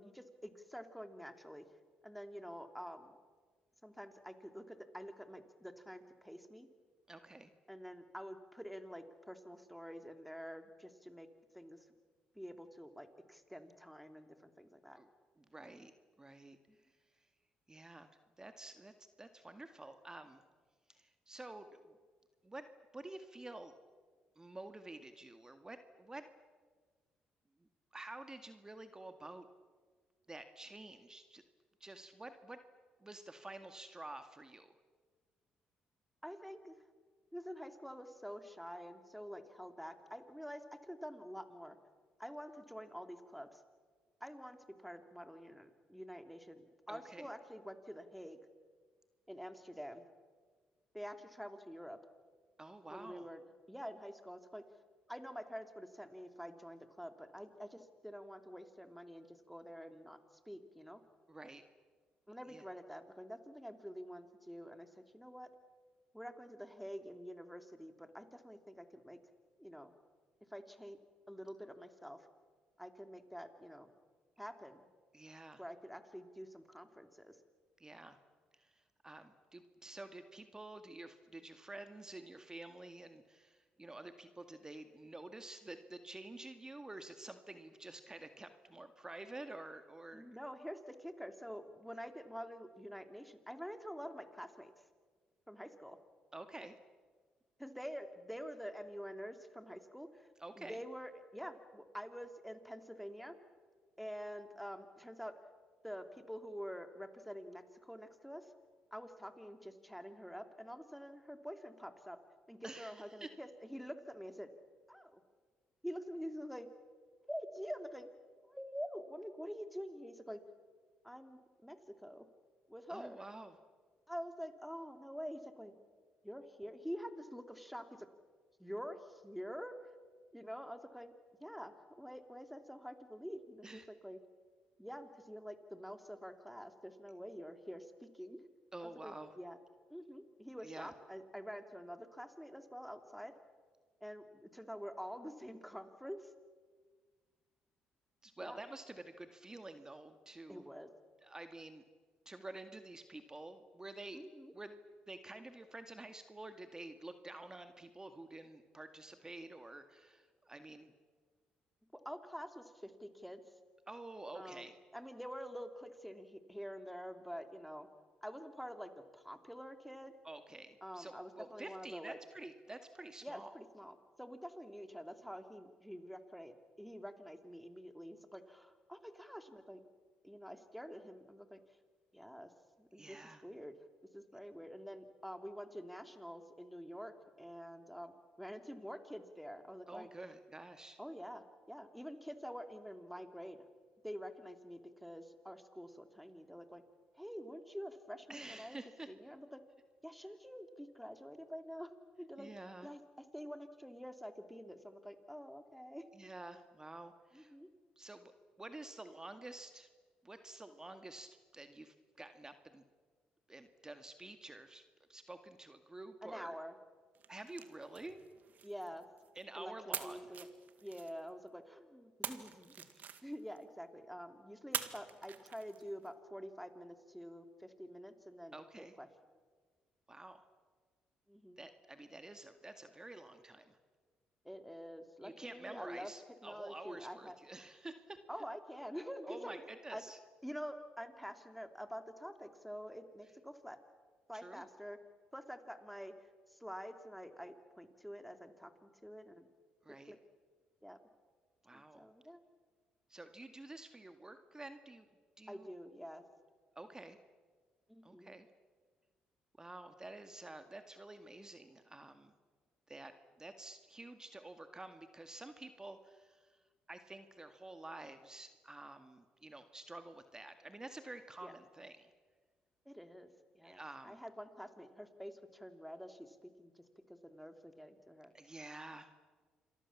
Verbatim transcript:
you just it starts going naturally. And then, you know, um, sometimes I could look at the I look at my the time to pace me, Okay. and then I would put in like personal stories in there just to make things be able to like extend time and different things like that. Right, right. Yeah, that's that's that's wonderful. Um, so what what do you feel motivated you, or what what how did you really go about that change? J- Just what what was the final straw for you? I think because in high school I was so shy and so like held back, I realized I could have done a lot more. I wanted to join all these clubs. I wanted to be part of Model Uni- United Nations. Our school Okay. actually went to The Hague in Amsterdam. They actually traveled to Europe Oh, when we wow. were, yeah, in high school. It's like, I know my parents would have sent me if I joined a club, but I, I just didn't want to waste their money and just go there and not speak, you know? Right. And I Yeah. regretted that. Like, that's something I really wanted to do. And I said, you know what? We're not going to The Hague in university, but I definitely think I could make, you know, if I change a little bit of myself, I could make that, you know, happen Yeah. where I could actually do some conferences. Yeah. Um, do so did people, do your did your friends and your family and you know other people, did they notice the the change in you, or is it something you've just kind of kept more private, or or No, here's the kicker. So when I did Model United Nations, I ran into a lot of my classmates from high school okay. because they they were the MUNers from high school. Okay. They were, yeah, w- I was in Pennsylvania, and um, turns out the people who were representing Mexico next to us, I was talking and just chatting her up, and all of a sudden her boyfriend pops up and gives her a hug and a kiss, and he looks at me and said, "Oh." He looks at me, he's like, "Hey, it's you." I'm like, "Who are you?" I'm like, "What are you doing here?" He's like, "I'm Mexico with Oh, her." wow. I was like, "Oh, no way." He's like, going, "You're here?" He had this look of shock. He's like, "You're here?" You know, I was like, going, "Yeah. Why, why is that so hard to believe?" You know, he's like, going, "Yeah, because you're like the mouse of our class. There's no way you're here speaking." I Oh, was like, going, wow. "Yeah." hmm He was Yeah. shocked. I, I ran into another classmate as well outside, and it turns out we're all in the same conference. Well, Yeah, that must have been a good feeling though, it to was. I mean, to run into these people. Were they hmm were they kind of your friends in high school, or did they look down on people who didn't participate, or I mean, Well, our class was fifty kids. oh, Um, okay. I mean, there were little cliques here, he- here and there, but you know, I wasn't part of like the popular kid. Okay. Um, So, I was well, definitely one of fifty, the like, that's pretty that's pretty yeah, it's pretty small. small. So we definitely knew each other. That's how he he recognized he recognized me immediately. He's like, "Oh my gosh!" I'm like, like, you know, I stared at him. I'm like, like, "Yes, this is Yeah. weird. This is very weird." And then uh, we went to nationals in New York and um, ran into more kids there. I was like, Oh, going, good. Gosh. "Oh yeah, yeah." Even kids that weren't even my grade, they recognized me because our school's so tiny. They're like, going, "Hey, weren't you a freshman when I was a senior?" I'm like, "Yeah, shouldn't you be graduated by now?" They're like, Yeah. "Yeah, I, I stayed one extra year so I could be in this." I'm like, "Oh, okay." Yeah. Wow. hmm So, wh- what is the longest what's the longest that you've gotten up and, and done a speech, or s- spoken to a group, An or hour. have you really? Yes. An The hour lectures are long? usually, yeah, I was like, yeah, exactly. Um, usually it's about, I try to do about forty-five minutes to fifty minutes and then take Okay. questions. Wow. hmm That I mean, that is a that's a very long time. It is. You Lucky can't me, I love memorize a whole technology. hour's I have, worth. oh, I can, Oh because I, my I, goodness. you know, I'm passionate about the topic, so it makes it go flat, fly True. faster. Plus, I've got my slides and I, I point to it as I'm talking to it and click, Right. click. Yeah. And Wow. so, yeah, So do you do this for your work then? Do you do I you do. Yes. Okay. hmm Okay. Wow, that is uh that's really amazing. Um that that's huge to overcome, because some people, I think, their whole lives um you know struggle with that. I mean, that's a very Yeah, common thing. it is. Yes. I Um had one classmate, her face would turn red as she's speaking just because the nerves are getting to her. yeah.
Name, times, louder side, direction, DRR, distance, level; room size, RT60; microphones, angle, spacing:
voice 1, 0.0-1.6 2.0-3.1 3.8-6.7 7.7-11.3 11.5-11.8 12.3-15.0 16.7-16.8 36.2-36.7 37.3-41.8 42.2-43.6 44.2-48.4 49.3-50.1 50.9-52.0 52.9-53.4 53.7-54.6 55.1-60.2 60.5-61.0 62.3-65.5 66.1-69.2 69.6-69.9 70.5-71.0 71.3-72.3 72.8-73.9 74.4-74.8 75.6-77.4 90.1-94.7 95.5-96.0 97.6-100.3 100.6-103.4 104.0-105.3 105.8-108.5 108.9-112.2 112.5-114.5 114.9-115.2 115.8-116.7 117.2-118.1 118.4-120.4 121.0-122.3 122.7-123.2 124.1-125.8 126.2-128.1 128.6-129.7 130.3-131.1 131.4-134.2 134.8-138.4 138.8-139.6 139.9-143.3 144.0-146.3 148.4-148.6 150.5-150.9 154.1-154.5 162.0-163.4 164.3-164.7 164.9-167.9 168.2-170.1 170.8-172.2 173.2-179.8 180.2-181.6 182.1-182.5 182.8-183.7 184.1-190.1 191.0-193.7 194.0-196.8 197.2-198.8 199.1-199.6 200.0-202.5 202.8-203.0 203.3-206.0 207.3-207.7 216.2-216.7 218.6-219.0 219.6-220.5 220.8-228.5 229.0-229.1 231.3-231.6 234.4-236.1 236.4-237.3 238.3-239.6 239.9-240.0 240.4-243.8 244.3-245.0 245.3-246.1 246.5-249.5 250.1-250.2 250.8-251.0 251.7-252.4 255.5-256.2 257.9-258.4 271.4-271.5 272.8-273.3 273.5-278.3, equal, ahead, 8 dB, 3.1 m, -47 dB
voice 2, 7.1-7.5 15.0-15.1 15.4-15.9 16.2-16.6 17.7-18.1 18.4-18.9 19.2-20.4 20.9-22.0 22.4-22.7 22.9-23.7 24.4-26.3 27.9-29.4 30.3-31.4 31.8-32.6 33.0-34.7 46.9-47.3 52.6-53.3 61.3-61.6 62.5-62.6 75.1-75.6 77.8-78.2 78.5-90.3 96.3-96.7 100.4-100.8 112.6-113.3 122.9-123.6 133.6-133.9 138.7-139.3 140.6-140.9 148.2-150.7 151.2-151.8 152.3-154.2 154.5-154.8 155.1-160.9 163.9-164.8 170.2-173.5 182.9-183.4 189.9-191.0 198.3-199.1 202.4-202.9 206.1-207.5 208.0-208.3 208.6-209.9 210.2-212.8 213.5-214.8 215.1-216.5 217.3-218.2 219.4-220.3 228.5-229.0 230.1-230.4 231.6-233.8 235.2-238.2 239.2-240.2 244.4-244.7 249.8-250.1 251.7-252.0 253.1-255.1 255.4-255.7 256.8-257.2 258.0-258.5 259.6-262.3 262.9-263.1 263.4-266.6 266.9-272.1 273.6-274.2 278.3-279.2, right 2 dB, 20° right, 8 dB, 2.0 m, -50 dB
sound 1, 217.1-219.4 219.9-221.5 222.2-223.6 224.7-226.1, right 8 dB, 60° right, 1.9 m, -45 dB
27.5 x 22.5 x 7.4 m, 1.5 s
supercardioid pair, 60°, 3 cm